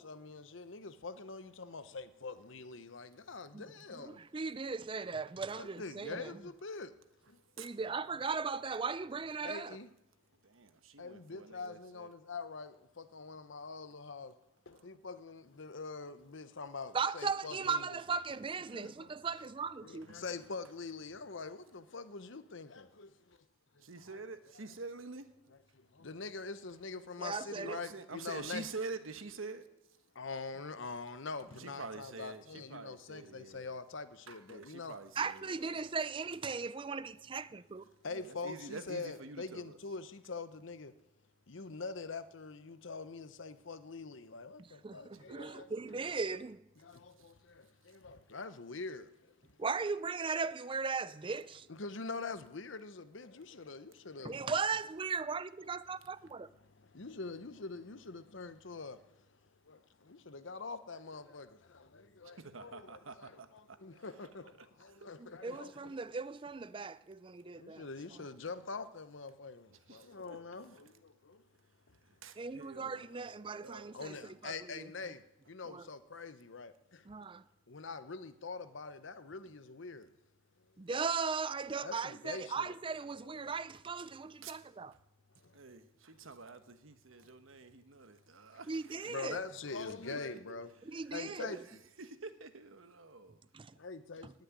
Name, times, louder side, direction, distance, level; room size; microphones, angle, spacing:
voice 1, 0.0-4.2 5.5-6.9 9.4-9.9 11.0-14.3 14.8-18.0 18.7-18.9 19.8-23.1 26.0-28.6 30.2-35.0 38.0-40.9 41.5-45.7 46.8-47.3 48.0-49.1 51.7-54.5 56.9-59.0 60.1-61.5 62.2-63.3 63.8-64.5 65.0-65.7 67.6-69.7 69.9-70.9 73.9-75.2 75.5-76.7 77.7-80.1 81.8-82.8 83.2-83.3 89.1-90.7 91.1-91.6 93.8-94.3, left 4 dB, 70° left, 0.9 m, -44 dB
voice 2, 3.9-6.3 7.6-9.8 16.9-20.1 27.2-27.8 35.2-37.8 44.6-46.6 49.6-51.7 54.2-56.5 65.4-67.9 72.4-74.5 75.7-75.8 77.1-77.4 80.8-84.9 88.7-89.4 90.9-91.6 93.5-93.7 94.2-94.3, right 5 dB, 25° right, 0.4 m, -38 dB
voice 3, 10.4-12.1 14.7-14.9 20.0-20.2 23.8-25.3 27.6-29.7 31.5-33.7 34.3-35.8 38.0-39.8 45.1-45.6 45.9-46.1 47.2-47.3 62.2-64.3 64.6-65.1 65.5-65.6 69.7-70.1 72.0-74.4 84.4-85.0 85.5-89.4 90.1-90.4 91.0-93.4, right 3 dB, 85° right, 1.3 m, -48 dB
17.5 x 6.6 x 9.8 m
head